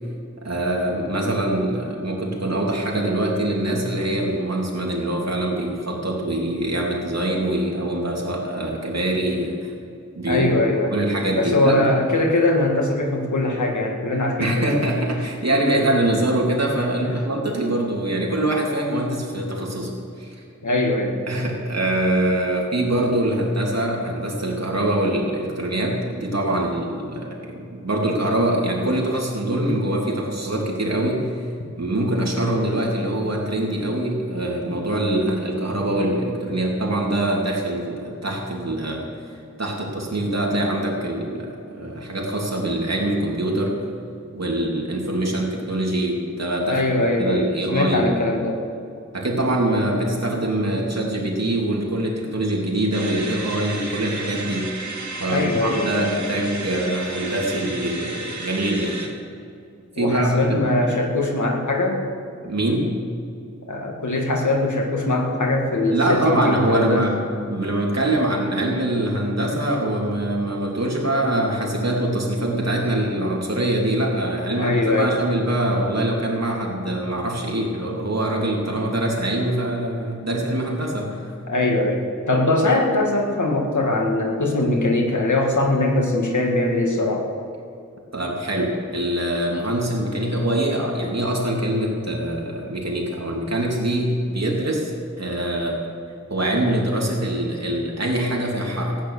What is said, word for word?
آه، مثلا ممكن تكون أوضح حاجة دلوقتي للناس اللي هي المهندس مدني اللي هو فعلا بيخطط ويعمل ديزاين ويقوم بقى سواء آه، كباري، بيوت، ايوه ايوه كل ايوه. الحاجات بس دي هو دلوقتي. كده كده الهندسه بيفهم في كل حاجه، يعني كلنا عارفين كده. يعني بعيد عن الهزار وكده، فمنطقي برضو يعني كل واحد فاهم مهندس في تخصصه. ايوه ايوه. آه، في برضو الهندسة، هندسة الكهرباء والإلكترونيات دي طبعا ال- برضو الكهرباء، يعني كل تخصص من دول من جواه فيه تخصصات كتير قوي. ممكن أشهرهم دلوقتي اللي هو ترندي قوي، آه، موضوع ال- الكهرباء والإلكترونيات. طبعا ده داخل تحت ال- تحت التصنيف ده هتلاقي عندك ال- حاجات خاصة بالعلم الكمبيوتر والانفورميشن تكنولوجي، ده داخل ايوه كده ايوه ايوه، الاي سمعت عن اي. الكلام ده. اكيد طبعا بتستخدم تشات جي بي تي وكل التكنولوجيا الجديده والاي اي وكل الحاجات دي. ايوه فطبعا ايوه. ده انتاج آه، هندسي جميل يعني. في وحاسبات بقى ما شاركوش معاك في حاجه؟ مين؟ كليه حاسبات ما شاركوش معاك في حاجه في لا الشات جي بي تي طبعا، هو والكلام ده؟ لما لما بنتكلم عن علم الهندسه، هو ما ما ما بتقولش بقى حاسبات والتصنيفات بتاعتنا العنصريه دي، لا. علم الهندسه ايوه بقى ايوه. شامل بقى، والله لو كان معهد ما اعرفش ايه، هو راجل طالما درس علم فدرس علم هندسه. ايوه ايوه. طب بس انا كنت عايز افهم اكتر عن قسم الميكانيكا، ليا واحد صاحبي هناك بس مش فاهم بيعمل ايه الصراحه. طب حلو، المهندس الميكانيكا هو ايه؟ يعني ايه اصلا كلمة آه، ميكانيكا او الميكانيكس دي؟ بيدرس، آه، هو علم لدراسة ال ال اي حاجة فيها حركة.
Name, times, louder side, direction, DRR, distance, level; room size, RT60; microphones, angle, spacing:
voice 1, 0.4-9.7 10.1-10.5 10.9-11.9 14.4-20.3 21.3-31.5 31.8-39.1 39.6-43.8 44.3-46.8 47.2-48.2 49.1-54.7 55.2-59.0 60.0-60.7 62.4-63.0 65.9-67.2 67.5-81.3 88.1-95.8 96.3-99.0, right 1 dB, 60° right, -2 dB, 3.0 m, -24 dB
voice 2, 10.3-11.0 11.4-14.7 15.7-15.9 17.0-17.2 20.6-21.2 46.7-48.6 55.3-56.1 60.0-62.0 63.7-67.1 74.6-75.1 81.5-87.3, left 2 dB, 90° left, 1 dB, 2.0 m, -21 dB
sound 1, 52.9-59.1, right 3 dB, 80° right, 2.2 m, -33 dB
15.0 x 9.4 x 6.5 m, 2.6 s
wide cardioid pair, 50°, 29 cm